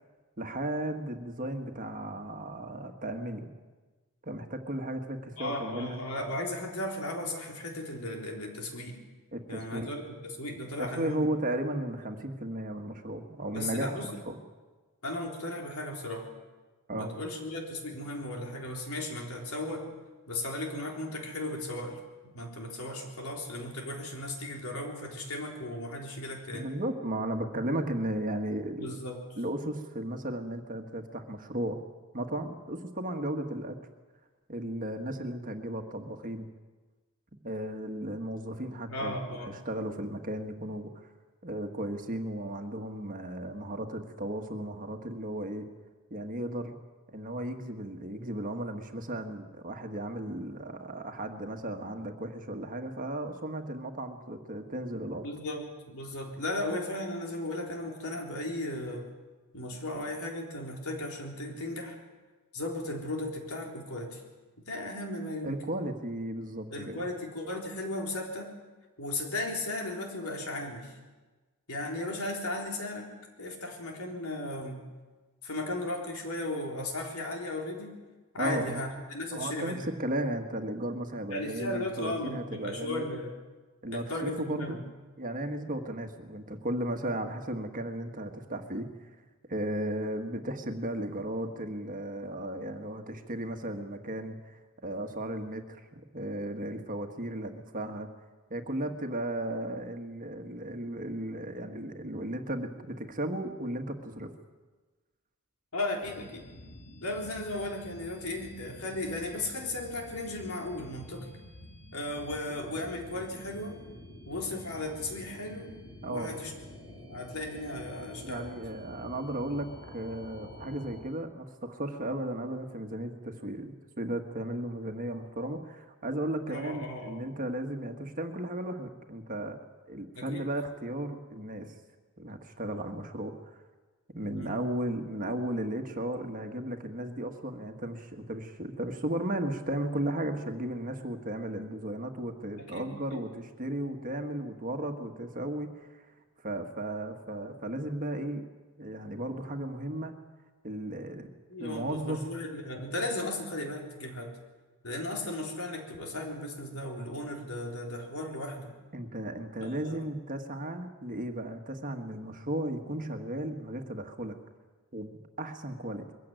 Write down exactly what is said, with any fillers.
لحد الديزاين بتاع بتاع المنيو. انت محتاج كل حاجة تركز فيها اه وتعملها. اه وعايز حد يعرف يلعبها صح في حتة ال- ال- التسويق. يعني عايز التسويق. اقول لك التسويق ده طلع التسويق هو اهم. تقريبا خمسين في المية من المشروع أو من بس لا، نجاح بص، المشروع. انا مقتنع بحاجة بصراحة. ما اه. تقولش ان التسويق مهم ولا حاجة، بس ماشي، ما انت هتسوق، بس على يكون معاك منتج حلو بتسوق له. ما انت ما تسوقش وخلاص لمنتج وحش الناس تيجي تجربه فتشتمك ومحدش يجي لك تاني. بالظبط، ما أنا بكلمك إن يعني بالظبط. الأسس في مثلا إن أنت تفتح مشروع مطعم، الأسس طبعا جودة الأكل، ال- الناس اللي أنت هتجيبها، الطباخين، الموظفين حتى اه اللي اه هيشتغلوا في المكان يكونوا آه، كويسين وعندهم آه، مهارات التواصل ومهارات اللي هو ايه، يعني يقدر ان هو يجذب ال- يجذب العملاء. مش مثلا واحد يعمل آه، حد مثلا عندك وحش ولا حاجة فسمعة المطعم ت- ت- تنزل الأرض. بالظبط بالظبط. لا لا، وهي فعلا انا زي ما بقول لك، انا مقتنع باي مشروع او اي حاجه انت محتاج عشان ت- تنجح. ظبط البرودكت بتاعك والكواليتي، ده اهم ما يمكن. الكواليتي بالظبط كده. الكواليتي كواليتي حلوه وثابته. وصدقني السعر دلوقتي مبقاش عالي. يعني يا باشا عايز تعلي سعرك افتح في مكان آه، في مكان راقي شويه واسعار فيه عاليه اوريدي. عادي، اه. ه- الناس هو انت هتشتري نفس منك. الكلام، يعني انت الايجار مثلا هيبقى يعني السعر غالي، دلوقتي اه الفواتير هتبقى مبقاش هو غالية. ال- اللي التارجت هتصرفه برضو المهم. يعني هي نسبة وتناسب. انت كل مثلا على حسب المكان اللي انت هتفتح فيه آه، بتحسب بقى الإيجارات ال- آه، يعني لو هتشتري مثلا المكان، آه، أسعار المتر، آه، الفواتير اللي هتدفعها، هي كلها بتبقى ال ال ال ال يعني ال- ال- اللي انت بت- بتكسبه واللي انت بتصرفه. اه اكيد اكيد. لا بس انا زي ما بقول لك، يعني دلوقتي ايه، خلي يعني بس خلي السعر بتاعك في رينج المعقول منطقي. آه و- واعمل كواليتي حلوه، واصرف على التسويق حلو، اه. وهتشتغل. هتلاقي الدنيا يعني اشتغلت. انا اقدر اقول لك آه، في حاجه زي كده ما تستخسرش ابدا ابدا في ميزانيه التسويق. التسويق ده تعمل له ميزانيه محترمه. عايز اقول لك اه كمان ان اه انت لازم، يعني انت مش هتعمل كل حاجه لوحدك. انت الفن بقى اكيد. اختيار الناس اللي هتشتغل على المشروع، من مم. اول من اول الاتش ار اللي هيجيب لك الناس دي اصلا. يعني انت مش انت مش انت مش سوبرمان، مش هتعمل كل حاجه، مش هتجيب الناس وتعمل الديزاينات اكيد وتأجر اكيد. وتشتري وتعمل وتورد وتسوي. ف ف ف فلازم بقى ايه، يعني برضو حاجة مهمة، ال- ايوه بص، الموظف. مشروع ال- انت لازم اصلا خلي بالك تجيب حد، لان اصلا مشروع انك تبقى صاحب البيزنس ده والاونر ده ده ده حوار لوحده. انت انت لازم آه. تسعى لايه بقى، تسعى ان المشروع يكون شغال من غير تدخلك وبأحسن كواليتي.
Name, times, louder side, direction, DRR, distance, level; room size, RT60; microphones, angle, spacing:
voice 1, 0.4-3.5 4.2-6.0 9.3-9.9 10.8-14.4 16.9-17.1 26.5-29.0 29.4-31.8 32.1-33.8 34.5-36.5 37.4-41.1 41.4-45.7 46.1-46.8 47.1-55.3 65.4-67.0 78.4-78.8 79.3-83.1 83.8-84.8 85.2-89.1 89.5-98.1 98.5-104.3 116.0-116.3 118.2-129.6 129.9-131.7 132.2-133.5 134.1-146.1 146.4-148.5 148.8-150.2 150.6-151.3 151.6-152.2 158.9-164.4 164.9-165.1 165.4-166.1, right 1 dB, 40° right, 5 dB, 1.6 m, -35 dB
voice 2, 5.4-9.0 9.5-11.3 13.5-14.1 15.0-16.3 16.9-19.9 20.3-26.7 28.8-29.4 38.9-39.6 55.2-59.1 59.5-62.0 62.5-64.2 64.6-65.8 66.7-68.5 69.0-70.9 71.7-73.1 73.4-74.9 75.4-78.0 78.3-79.9 81.3-83.3 83.9-84.8 105.7-106.4 107.0-111.4 111.9-113.8 114.3-115.7 116.0-116.5 117.1-118.5 126.4-127.2 130.1-130.5 134.2-134.6 142.6-143.2 151.5-154.4 154.8-158.8 159.6-160.1, left 1 dB, 75° left, 1 dB, 4.0 m, -36 dB
sound 1, 106.0-121.0, left 1 dB, 60° left, 5.6 m, -49 dB
22.0 x 15.5 x 9.2 m, 1.3 s
head